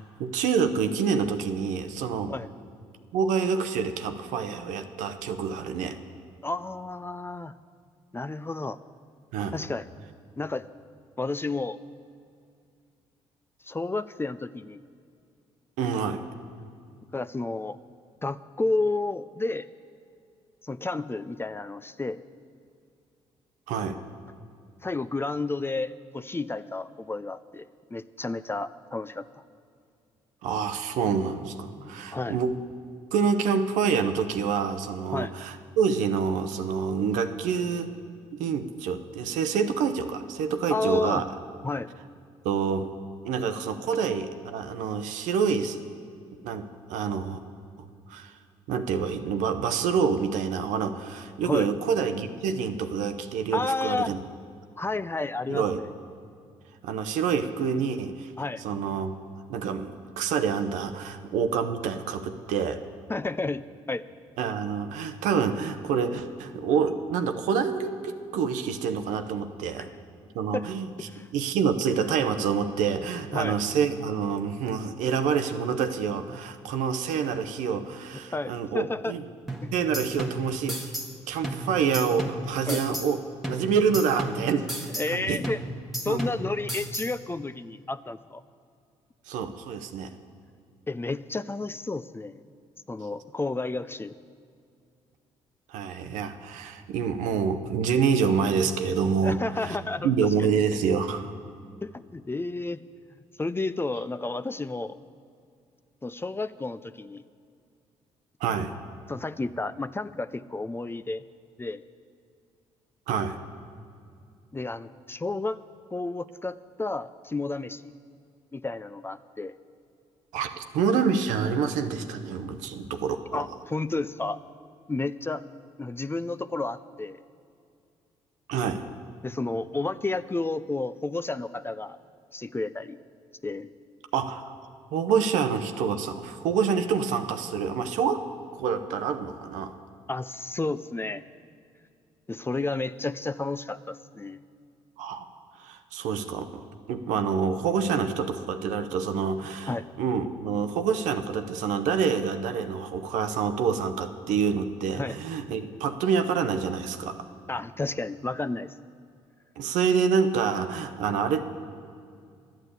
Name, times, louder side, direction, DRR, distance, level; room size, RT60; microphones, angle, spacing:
voice 1, 0.2-2.3 3.1-6.0 9.3-9.5 15.8-16.2 23.7-24.0 30.4-32.6 33.1-37.9 38.4-41.3 42.4-42.9 43.2-45.8 46.4-47.4 48.1-48.3 48.7-54.2 55.5-55.8 56.8-58.3 58.6-59.2 59.5-62.8 64.4-69.9 70.3-79.2 79.7-80.9 81.3-83.2 83.5-85.4 86.1-86.2 89.3-90.1 95.7-99.8 100.0-101.3 108.4-108.7 113.1-113.4 120.3-123.4 128.5-128.8 134.1-134.5 134.9-138.2 138.5-139.7 145.0-145.3 145.6-157.2 159.6-161.4, right 6 dB, 80° right, 9 dB, 0.7 m, -27 dB
voice 2, 6.4-7.5 8.1-8.8 9.5-9.9 10.4-10.6 11.2-11.8 13.6-14.8 17.1-17.8 18.2-19.7 20.6-22.2 24.8-27.6 27.9-29.3 31.8-32.4 35.1-35.3 40.7-41.2 41.6-41.9 51.4-51.7 53.5-54.1 54.8-55.8 58.4-58.6 63.1-63.6 63.9-64.0 70.5-70.7 71.1-71.3 73.3-73.6 78.3-79.1 79.6-79.7 82.7-82.8 84.9-85.6 86.0-88.4 90.9-92.4 92.9-94.1 99.2-100.5 101.8-102.8 103.4-104.9 106.0-107.2 109.1-111.2 111.6-111.8 114.5-115.6 115.9-117.9 118.5-119.5 123.3-124.4 124.9-125.4 125.8-127.2 129.2-132.0 132.3-133.0 133.4-133.7 140.1-141.2 142.3-144.4 149.7-149.8 155.0-155.2 157.5-158.7, left 3 dB, 20° left, 14 dB, 0.5 m, -31 dB
sound 1, 79.5-81.2 81.4-83.2 83.4-85.2 85.4-87.2, right 1 dB, ahead, 1.6 m, -34 dB
11.5 x 8.9 x 8.2 m, 2.4 s
supercardioid pair, 60°, 13 cm